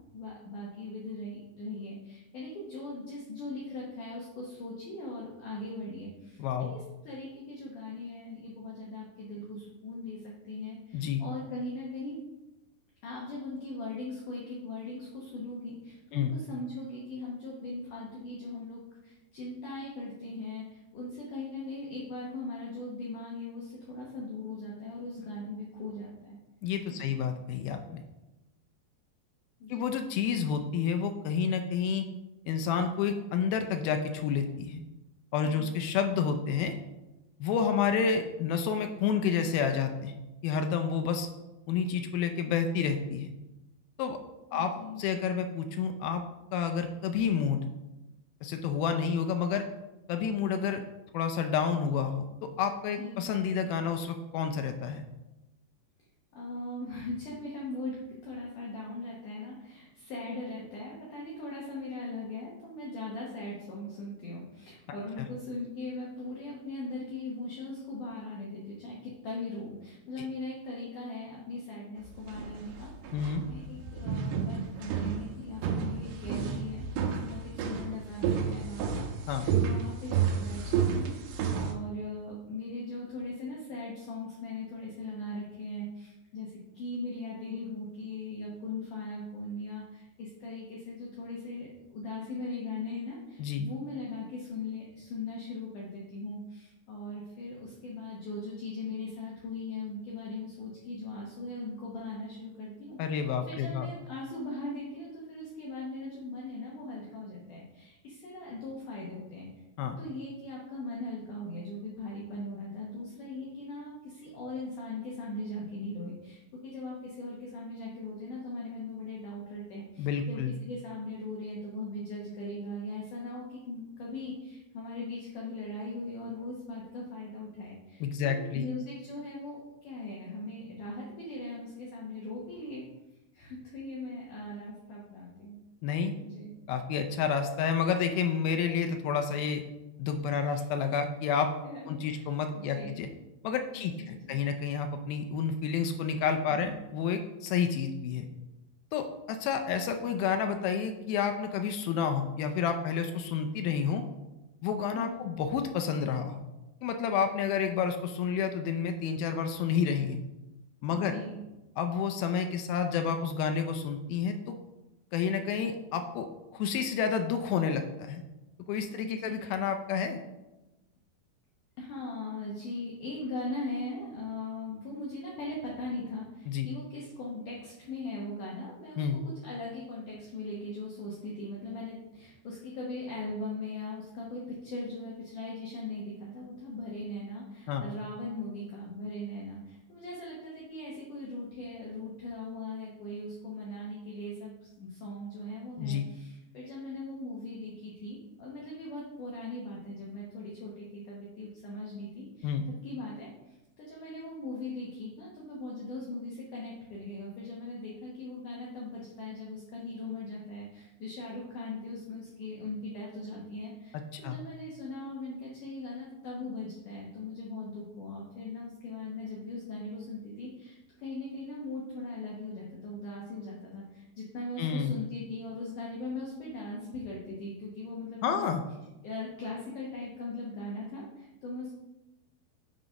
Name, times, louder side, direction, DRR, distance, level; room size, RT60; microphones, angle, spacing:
voice 1, 0.1-12.2 13.0-26.4 26.9-27.2 29.6-30.0 35.4-35.8 44.5-45.0 53.0-53.2 56.3-109.5 110.0-132.8 133.3-135.6 136.2-136.5 140.4-140.6 141.6-143.1 143.7-144.4 146.5-146.8 154.9-155.3 160.9-161.4 169.0-169.4 171.8-202.5 202.8-228.5 229.0-231.8, left 2 dB, 65° left, -4 dB, 2.1 m, -40 dB
voice 2, 6.4-6.7 10.9-11.2 16.1-16.3 26.6-28.0 29.7-32.1 32.5-34.8 35.3-36.7 37.4-40.1 40.4-41.3 41.7-43.3 44.0-44.2 44.5-44.7 45.0-46.2 46.5-47.6 48.4-49.7 50.1-50.8 51.1-55.0 70.2-70.3 73.1-73.4 79.3-79.5 93.4-93.6 103.0-103.9 109.8-110.0 120.0-120.5 128.0-128.6 135.8-136.1 136.7-139.6 140.0-141.5 141.9-143.1 143.4-148.3 148.9-154.0 154.6-156.4 156.8-160.2 160.8-161.2 161.8-164.6 165.1-166.3 166.5-168.2 168.7-170.2 176.5-176.7 179.0-179.2 187.7-187.9 195.8-196.1 202.4-202.7 214.1-214.4 224.6-224.9 228.2-228.6, left 7 dB, 85° left, 6 dB, 2.1 m, -30 dB
stairs up and down, 72.1-81.7, right 7 dB, 80° right, 2.9 m, -31 dB
9.2 x 4.0 x 5.1 m, 1.0 s
omnidirectional pair, 4.9 m